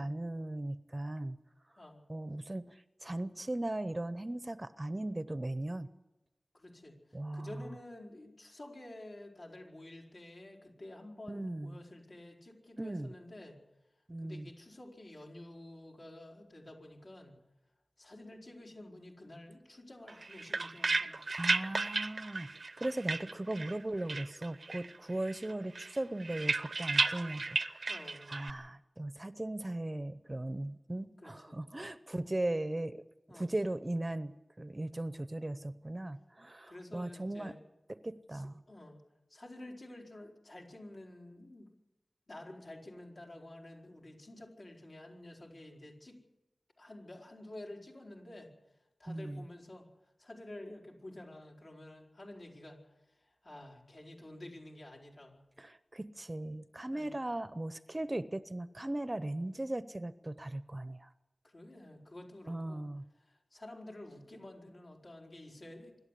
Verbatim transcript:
많으니까 어. 어 무슨 잔치나 이런 행사가 아닌데도 매년? 그렇지. 와. 그전에는 이 추석에 다들 모일 때에 그때 한 번 음. 모였을 때 찍기도 음. 했었는데 근데 이게 음. 추석이 연휴가 되다 보니깐 사진을 찍으시는 분이 그날 출장을 안 오시는 경우가 많더라고요. 아. 그래서 나도 그거 물어보려고 그랬어. 곧 구월, 시월이 추석인데 왜 그때 안 찍냐고. 어. 아 또 사진사의 그런 음 그렇지. 부재의 어. 부재로 인한 그 일정 조절이었었구나. 와 그래서 정말 이제 사 뜻깊다. 어 '사진을 찍을 줄 잘 찍는 나름 잘 찍는다.'라고 하는 우리 친척들 중에 한 녀석이 이제 찍 한 몇 한두 회를 찍었는데 다들 음. 보면서 사진을 이렇게 보잖아. 그러면은 하는 얘기가 "아 괜히 돈 들이는 게 아니라" 그치. 어. 카메라 뭐 스킬도 있겠지만 카메라 렌즈 자체가 또 다를 거 아니야. 그러게 그것도 그렇고 어. 사람들을 웃게 만드는 어떠한 게 있어야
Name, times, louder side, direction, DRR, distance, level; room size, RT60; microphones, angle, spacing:
voice 1, 0.0-1.4 2.1-5.9 7.1-7.6 11.3-11.8 12.8-13.1 14.1-14.5 21.3-22.5 22.8-27.9 28.3-33.0 33.3-37.5 38.0-38.6 49.1-49.5 55.6-61.1 62.5-63.0, right 1 dB, 25° right, 13 dB, 0.7 m, -38 dB
voice 2, 1.8-2.1 6.5-13.6 14.2-17.4 18.0-21.6 27.9-28.5 31.2-31.6 33.3-33.5 36.7-37.6 38.3-39.0 39.3-41.7 42.3-46.2 46.8-48.5 49.0-49.9 50.2-55.5 56.9-57.2 61.4-62.8 63.1-66.1, left 1 dB, 65° left, -1 dB, 4.8 m, -50 dB
sound 1, 20.1-23.8 24.1-25.0 25.2-28.5, right 3 dB, 65° right, 0.7 m, -34 dB
25.5 x 12.0 x 8.4 m, 1.0 s
wide cardioid pair, 70°, 0 cm